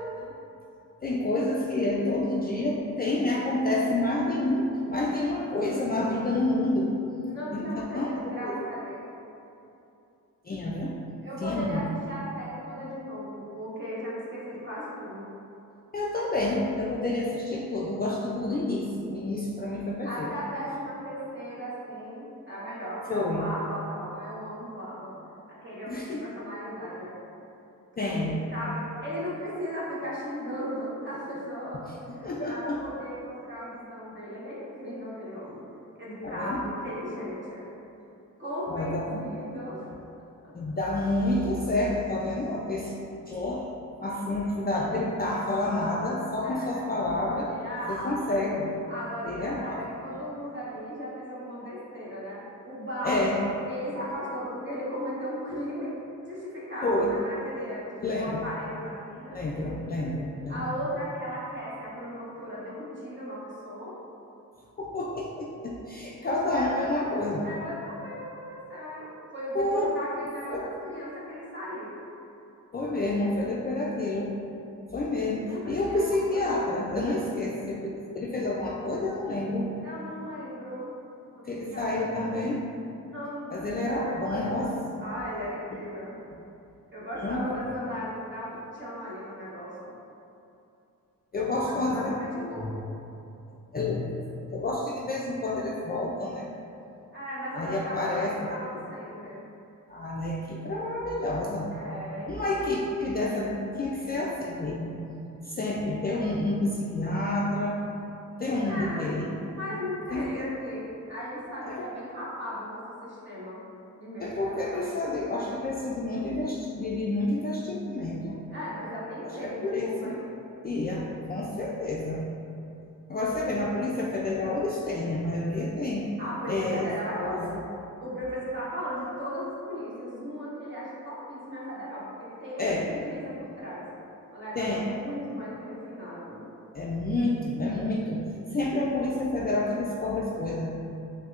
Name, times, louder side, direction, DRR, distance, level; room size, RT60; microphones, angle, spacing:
voice 1, 1.0-7.0 7.5-8.7 10.5-11.0 11.4-11.8 15.9-20.3 23.1-23.5 25.9-26.3 28.0-28.4 32.2-32.9 36.2-36.7 38.7-39.2 40.5-42.9 43.3-43.6 44.0-47.5 47.9-48.7 49.2-49.9 53.0-53.5 56.8-57.2 58.0-58.4 59.3-60.6 64.8-67.5 69.5-69.8 70.5-70.7 72.7-74.4 74.9-79.7 81.5-82.7 83.5-84.8 86.3-86.4 87.2-87.8 91.3-92.2 92.6-92.7 93.7-94.2 94.5-96.5 97.5-98.5 99.9-101.8 102.3-104.9 105.4-107.8 108.4-109.3 109.7-109.8 110.1-110.5 111.7-111.9 114.2-118.4 119.4-120.1 120.6-122.3 123.1-126.1 126.5-126.9 127.2-127.6 132.6-132.9 134.6-134.9 136.7-138.2 138.5-140.8, left 2 dB, 30° left, -4 dB, 0.3 m, -29 dB
voice 2, 7.2-9.0 11.2-15.3 20.0-25.1 25.5-27.2 28.0-31.8 32.1-35.6 36.0-37.7 38.4-39.9 40.4-40.5 46.4-47.0 47.5-48.4 48.9-55.9 56.2-59.4 60.5-64.0 66.2-71.9 75.5-76.6 79.8-80.9 81.4-82.5 83.1-86.1 86.9-89.9 91.3-92.9 97.1-99.4 101.7-102.9 108.6-109.1 109.5-113.6 114.0-114.9 118.5-120.2 126.2-127.5 128.0-133.8 134.3-136.4, equal, 35° right, -8 dB, 1.2 m, -36 dB
6.2 x 2.1 x 2.4 m, 2.7 s
cardioid pair, 85°, 33 cm